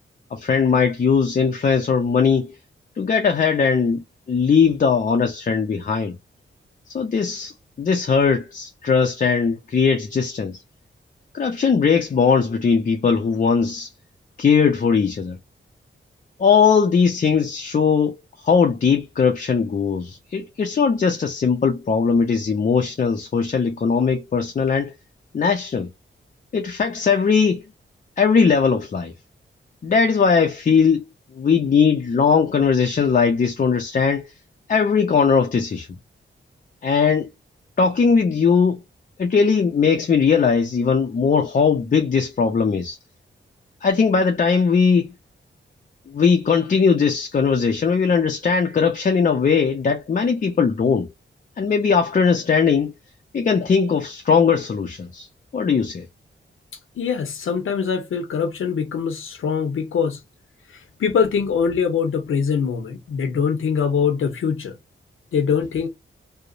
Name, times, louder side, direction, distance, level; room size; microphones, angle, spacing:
voice 1, 0.3-2.5 3.0-6.2 6.9-10.6 11.3-13.9 14.4-15.4 16.4-24.9 25.3-25.9 26.5-27.6 28.2-29.1 29.8-31.0 31.4-34.3 34.7-35.9 36.8-37.3 37.8-38.8 39.2-43.0 43.8-45.1 46.1-51.1 51.6-52.9 53.3-55.3 55.5-56.1, left 5 dB, 40° left, 0.5 m, -19 dB
voice 2, 57.0-60.2 60.7-64.8 65.3-65.9, left 6 dB, 85° left, 0.7 m, -23 dB
2.8 x 2.0 x 2.5 m
wide cardioid pair, 90°, 21 cm